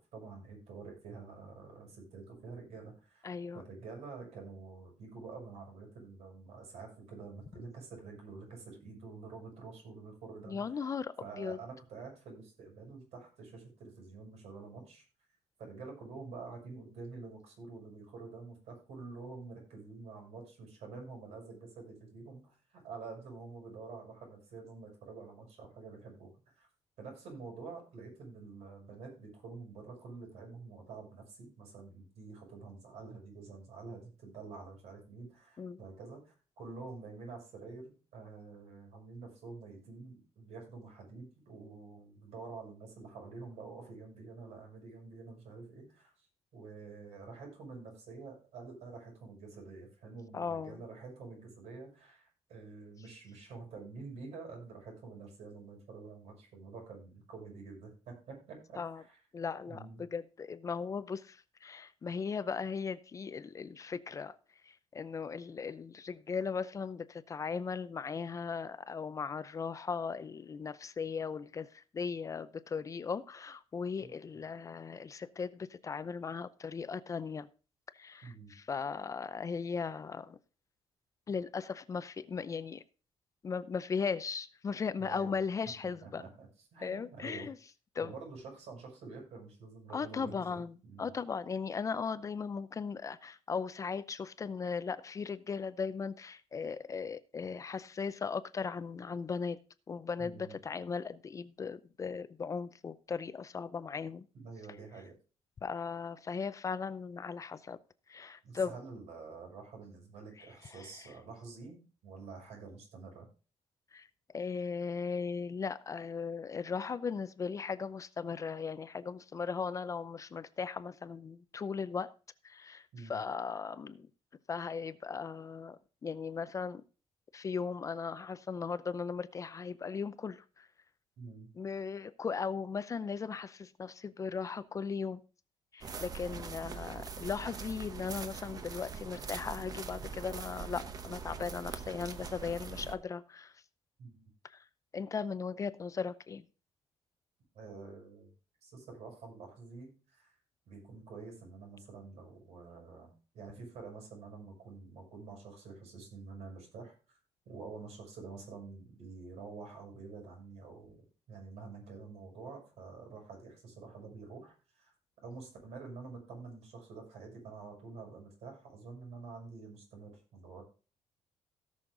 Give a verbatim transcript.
طبعا ايه الطوارئ فيها ستات وفيها رجاله. ايوه. فالرجاله كانوا يجوا بقى من عربيات الاسعاف وكده، اللي كسر رجله واللي كسر ايده واللي رابط راسه واللي بيخر دم. يا نهار ابيض. فانا كنت قاعد في الاستقبال تحت شاشه التلفزيون مشغله ماتش، فالرجاله كلهم بقى قاعدين قدامي، اللي مكسور واللي بيخر دم وبتاع، كلهم مركزين مع الماتش، مش هاممهم الاذى الجسدي اللي فيهم على قد ما هم بيدوروا على الراحه النفسيه ان هم يتفرجوا على ماتش او حاجه بيحبوها. في نفس الموضوع لقيت إن البنات بيدخلوا من بره، كل اللي تعبهم هو تعب نفسي، مثلا دي خطيبها مزعلها، دي جوزها مزعلها، دي بتدلع على مش عارف مين، مم. وهكذا. كلهم نايمين على السراير، آه عاملين نفسهم ميتين، بياخدوا محاليل وبيدوروا على الناس اللي حواليهم بقى، اقفي جنبي هنا، لا اعملي جنبي هنا، مش عارف ايه. وراحتهم النفسية قل راحتهم الجسدية، في حين إن اه. الرجالة راحتهم الجسدية آه، مش مش مهتمين بيها قد راحتهم النفسية لما يتفرجوا على الماتش. فالموضوع كان كوميدي جدا. صعب. لا لا مم. بجد، ما هو بص، ما هي بقى هي دي ال- الفكرة، انه ال- الرجالة مثلا بتتعامل معاها او مع الراحة النفسية والجسدية بطريقة، والستات بتتعامل معاها بطريقة تانية. مم. فهي للأسف ما في ما- يعني ما ما فيهاش ما فيها ما- او ما ايوه. لهاش حسبة. فاهم؟ ايوه. هو طب. برضه شخص عن شخص بيفرق، مش لازم اه راجل وبنت يعني. طبعا، اه مم. طبعا، يعني انا اه دايما ممكن، او ساعات شفت ان لا، في رجاله دايما آه، آه، آه، حساسه اكتر عن عن بنات، وبنات مم. بتتعامل قد ايه ب- ب- بعنف وبطريقه صعبه معاهم. ايوه دي حقيقة. ف- فهي فعلا على حسب. بس طب. هل الراحة بالنسبة لك إحساس لحظي ولا حاجة مستمرة؟ آه لا، آه الراحة بالنسبة لي حاجة مستمرة، يعني حاجة مستمرة. هو أنا لو مش مرتاحة مثلا طول الوقت، ف مم. فهيبقى، يعني مثلا في يوم انا حاسه النهارده ان انا مرتاحه، هيبقى اليوم كله مم. م... كو- او مثلا لازم احسس نفسي بالراحه كل يوم. لكن آه، لحظي ان انا مثلا دلوقتي مرتاحه، هاجي بعد كده انا لا، انا تعبانه نفسيا جسديا مش قادره. مم. انت من وجهة نظرك ايه؟ آه، إحساس الراحة اللحظي بيكون كويس. إن أنا مثلا لو آه، يعني في فرق مثلا إن أنا لما أكون موجود مع شخص يحسسني إن أنا مرتاح، وأول ما الشخص ده مثلا بيروح أو بيبعد عني، أو يعني مهما كان الموضوع، فالراحة دي إحساس الراحة ده بيروح. او مستمر ان انا مطمن ان الشخص ده في حياتي، فانا على طول هبقى مرتاح. اظن ان انا عندي مستمر اللي هو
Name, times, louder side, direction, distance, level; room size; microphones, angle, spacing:
voice 1, 0.0-3.3 3.5-10.9 11.2-15.0 15.6-26.3 26.6-26.7 27.0-46.3 46.5-59.2 59.7-60.0 74.0-74.1 78.2-78.5 85.0-85.3 86.0-87.5 88.0-90.4 90.8-91.1 100.2-100.6 104.3-105.1 108.4-113.3 122.9-123.2 131.2-131.5 144.0-144.3 147.5-148.3 148.6-150.4 150.7-153.1 153.3-157.2 157.5-161.0 161.3-164.9 165.2-170.6, right 4 dB, 75° right, 7.2 m, -48 dB
voice 2, 3.2-3.6 10.5-11.6 35.6-35.8 50.3-50.8 58.8-59.0 59.3-64.4 64.6-77.5 77.9-80.4 81.3-82.8 83.4-86.2 86.8-87.6 87.9-88.1 89.9-99.6 99.9-104.3 105.6-107.8 108.1-108.7 110.4-110.9 113.9-114.1 114.3-122.1 122.4-124.1 124.5-126.8 127.3-130.7 131.6-135.2 135.7-143.6 144.5-144.6 144.9-146.5, left 5 dB, 30° left, 0.5 m, -38 dB
sound 1, 135.8-143.0, right 5 dB, 35° right, 1.0 m, -43 dB
17.0 x 6.4 x 3.8 m
cardioid pair, 155°, 11 cm